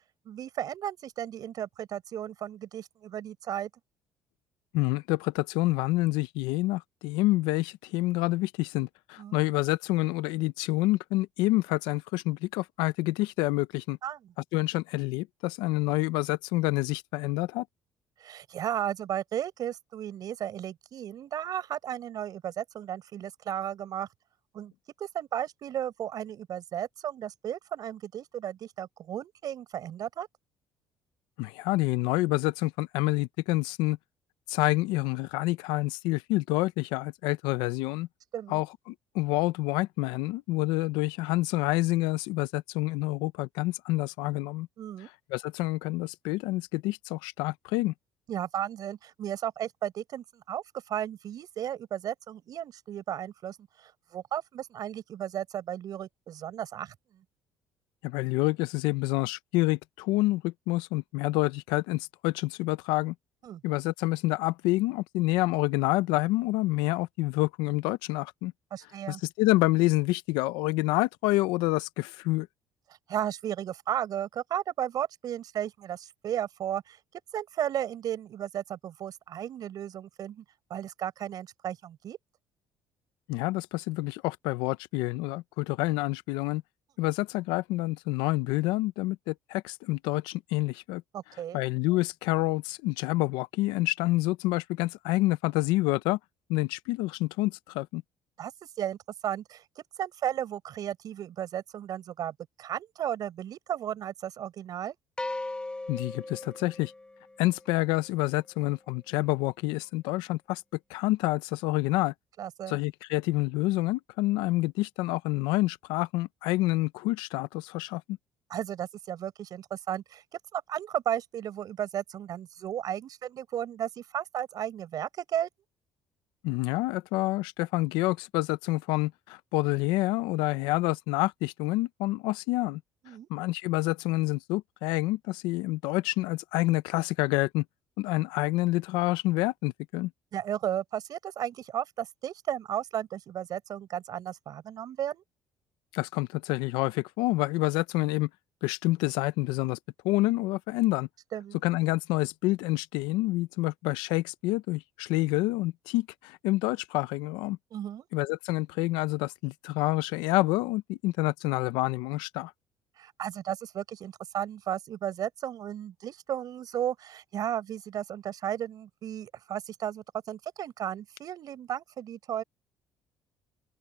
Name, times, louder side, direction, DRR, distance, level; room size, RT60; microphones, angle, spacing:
voice 1, 0.3-3.7 9.2-9.4 14.0-14.2 18.2-24.1 24.5-24.7 25.0-30.3 38.3-38.6 44.8-45.1 48.3-57.2 63.4-63.6 68.7-69.2 73.1-77.0 77.3-80.4 80.7-82.2 91.1-91.6 98.4-98.5 98.8-99.0 99.2-105.0 112.4-112.8 118.5-120.2 120.5-125.5 133.0-133.3 140.3-145.2 151.3-151.6 157.7-158.1 163.0-172.4, right 10 dB, 60° right, 7.0 m, -34 dB
voice 2, 4.7-14.0 14.5-17.6 31.4-34.0 34.5-38.1 38.5-44.7 45.0-47.9 58.0-63.1 63.6-68.5 69.1-72.5 83.3-86.6 87.0-91.0 91.5-96.2 96.5-98.0 105.9-106.9 107.4-110.6 110.9-112.1 112.7-118.0 126.4-132.8 133.3-137.6 138.0-140.1 145.9-148.3 148.6-149.8 150.0-151.1 151.6-157.6 158.1-162.5, left 19 dB, 85° left, 0.8 m, -28 dB
sound 1, 105.2-107.7, left 2 dB, 15° left, 3.6 m, -38 dB
open air
supercardioid pair, 90°, 7 cm